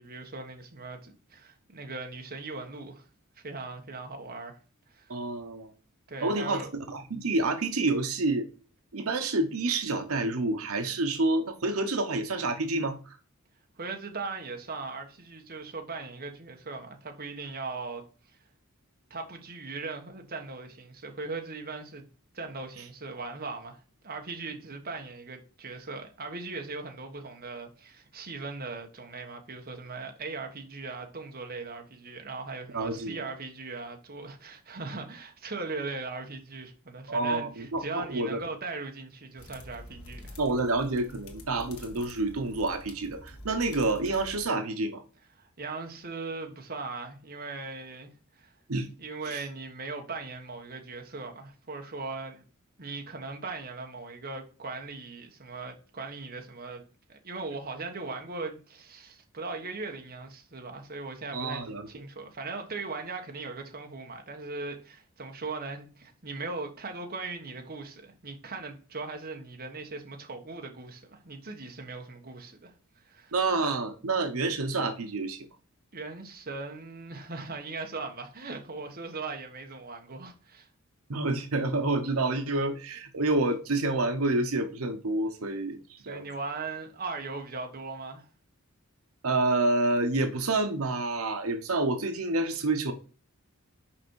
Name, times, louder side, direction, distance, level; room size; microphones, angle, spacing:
voice 1, 0.0-3.1 3.4-4.6 4.9-5.1 6.1-6.7 13.8-18.4 19.1-22.1 22.3-40.4 45.4-48.5 49.0-52.4 52.8-56.8 57.1-72.7 73.0-73.3 75.9-80.7 86.0-88.3, right 3 dB, 45° right, 1.3 m, -39 dB
voice 2, 5.1-5.7 6.2-6.6 6.9-8.5 8.9-13.2 32.7-33.2 37.1-38.4 40.4-45.0 48.7-48.9 49.3-49.4 61.3-61.9 73.3-75.4 81.1-86.3 89.2-92.9, right 2 dB, 85° right, 0.9 m, -28 dB
sound 1, 39.4-44.4, left 1 dB, 80° left, 1.4 m, -47 dB
6.0 x 5.2 x 4.6 m
head